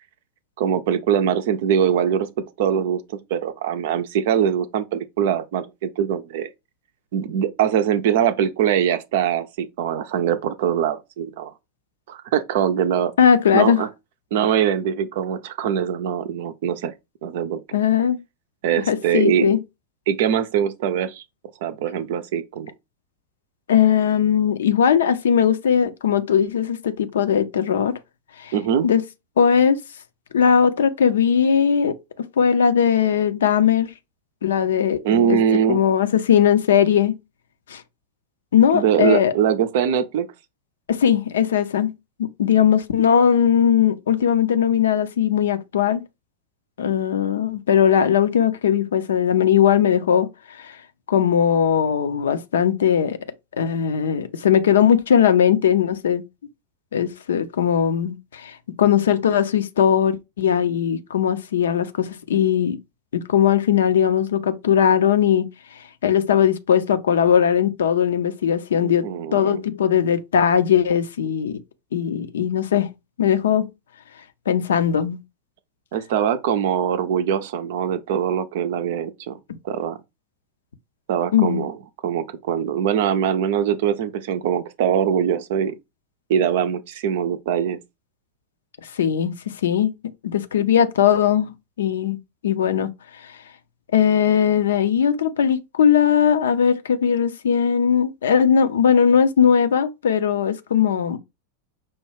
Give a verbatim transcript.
Como películas más recientes, digo, igual yo respeto todos los gustos, pero a, a mis hijas les gustan películas más recientes donde, d- o sea, se empieza la película y ya está así como la sangre por todos lados, y no, como que no, Ah, claro. no, no me identifico mucho con eso, no, no, no sé, no sé por qué. Ah, ah, Este, sí, y, sí. ¿y qué más te gusta ver? O sea, por ejemplo, así como, Em, igual así me gusta, como tú dices, este tipo de terror. ujú. Después, la otra que vi fue la de Dahmer, la de este Mm, como asesino en serie. No, de, la, eh, la que está en Netflix. sí, esa, esa. Digamos, no, mm, últimamente no vi nada así muy actual, ah, pero la, la última que vi fue esa de Dahmer. Igual me dejó como bastante, eh, se me quedó mucho en la mente, no sé, es eh, como conocer toda su historia y cómo hacía las cosas y, y cómo al final, digamos, lo capturaron y él estaba dispuesto a colaborar en todo, en la investigación, dio todo Mm, tipo de detalles y, y, y no sé, me dejó pensando. estaba como orgulloso, ¿no? De todo lo que él había hecho. Estaba, estaba Mm, como, como que cuando, bueno, al al menos yo tuve esa impresión como que estaba orgulloso y, y daba muchísimos detalles. sí, sí, sí, describía todo y, y bueno. Eh, de ahí otra película, a ver qué vi recién. Eh, no, bueno, no es nueva, pero es como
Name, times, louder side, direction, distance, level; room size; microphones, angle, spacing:
voice 1, 0.6-2.3 2.6-3.0 3.3-6.5 7.1-11.5 12.1-13.1 13.5-13.9 14.3-16.9 17.2-17.6 18.6-19.5 20.1-21.2 21.6-22.7 28.5-28.9 35.0-35.8 38.7-40.3 68.8-69.6 75.9-79.4 79.6-80.0 81.1-81.7 82.0-85.7 86.3-87.8, right 9 dB, 55° right, 0.5 m, -22 dB
voice 2, 13.2-13.8 17.7-18.2 18.9-19.6 23.7-27.9 28.4-28.5 28.8-29.0 29.4-29.8 30.3-31.9 32.4-33.9 34.4-35.0 35.3-35.4 35.7-37.1 37.7-37.8 38.5-39.3 40.9-41.9 42.2-46.0 46.8-50.7 51.1-53.2 53.6-56.2 56.9-62.8 63.1-65.5 66.0-69.1 69.3-71.6 71.9-72.9 73.2-73.7 74.5-75.2 81.3-81.6 89.0-89.3 89.6-89.9 90.2-92.2 92.4-92.9 93.9-101.2, left 8 dB, 65° left, 0.5 m, -19 dB
5.5 x 2.2 x 3.2 m
figure-of-eight pair, 90°, 0 cm